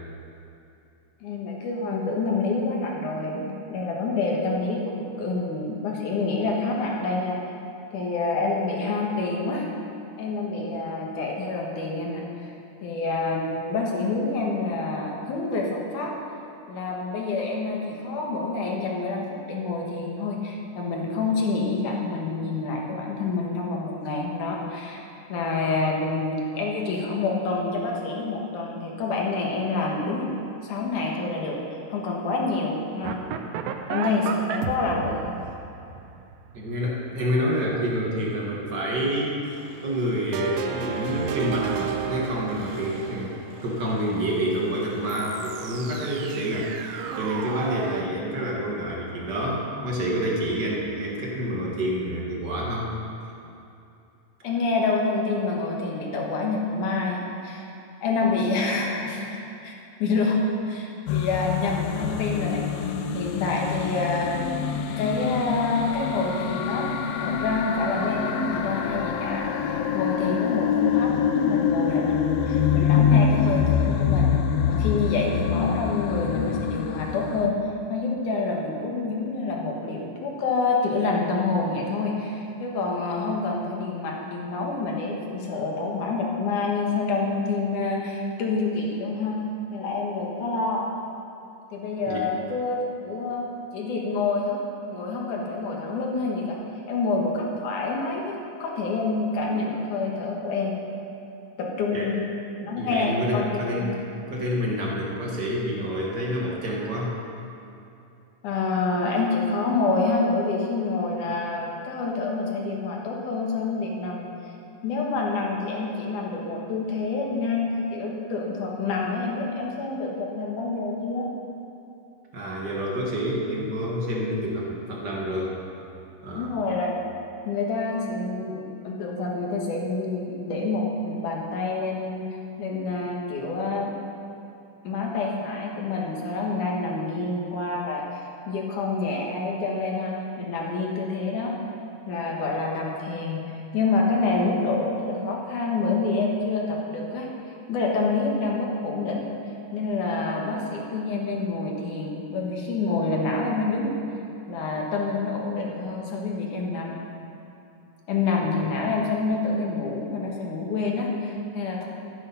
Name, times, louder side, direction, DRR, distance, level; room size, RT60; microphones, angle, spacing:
voice 1, 1.2-7.4 7.9-9.7 10.2-12.2 12.8-16.1 16.7-30.3 30.6-31.6 31.9-33.2 33.9-35.4 54.4-57.7 58.0-59.7 60.0-60.4 60.7-62.7 63.1-64.3 65.0-67.0 67.2-77.6 77.9-89.4 89.7-90.8 91.7-93.5 93.7-94.6 94.9-96.6 96.9-100.7 101.6-102.2 102.6-103.9 108.4-114.3 114.8-121.3 126.4-127.0 127.5-132.3 132.6-133.9 134.8-138.1 138.5-141.6 142.1-143.4 143.7-147.3 147.7-149.3 149.7-153.9 154.5-157.0 158.1-161.9, left 3 dB, 65° left, -1 dB, 2.8 m, -27 dB
sound 1, 33.0-37.1 40.3-44.1 45.1-48.0, right 8 dB, 80° right, 2.3 m, -33 dB
voice 2, 36.5-46.7 47.1-52.9 59.1-59.2 92.0-92.2 101.9-102.1 102.8-103.9 104.3-107.2 122.3-125.6 126.2-126.5, equal, 45° right, -3 dB, 1.5 m, -28 dB
Engine, 39.5-47.6, equal, 10° left, 1.4 m, -46 dB
Lost Stars, 61.1-77.5, left 7 dB, 90° left, 2.5 m, -25 dB
14.0 x 8.7 x 5.6 m, 2.7 s
omnidirectional pair, 4.0 m